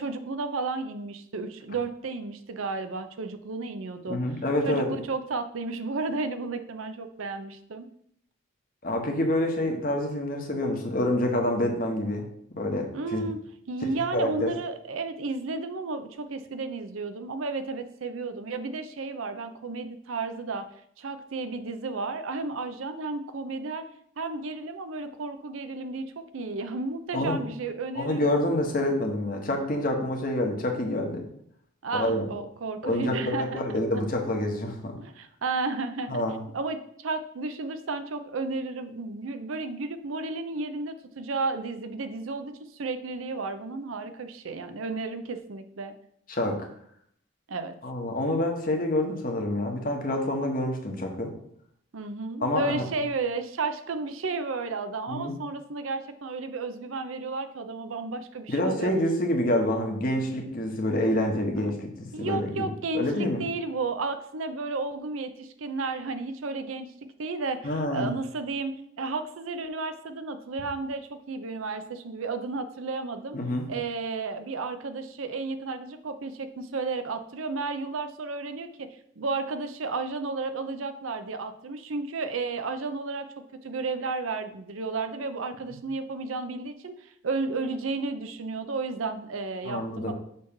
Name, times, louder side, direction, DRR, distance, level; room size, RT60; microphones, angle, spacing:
voice 1, 0.0-4.2 4.6-7.9 12.9-13.4 13.7-20.7 21.0-23.9 24.2-28.4 31.8-33.8 35.0-36.2 36.5-45.9 47.5-47.7 51.9-58.9 62.1-66.9 67.2-73.4 73.7-83.3 83.6-90.1, right 3 dB, 80° right, 9 dB, 0.6 m, -33 dB
voice 2, 4.1-5.0 8.8-12.3 12.5-13.3 14.1-14.5 27.1-27.4 27.9-31.2 31.9-32.3 32.8-35.0 36.1-36.4 46.3-46.6 47.8-51.3 52.4-52.9 55.1-55.3 58.5-63.4 67.6-68.1 73.3-73.6 89.6-90.1, left 1 dB, 45° left, 3 dB, 1.1 m, -27 dB
6.8 x 3.1 x 5.8 m, 0.69 s
head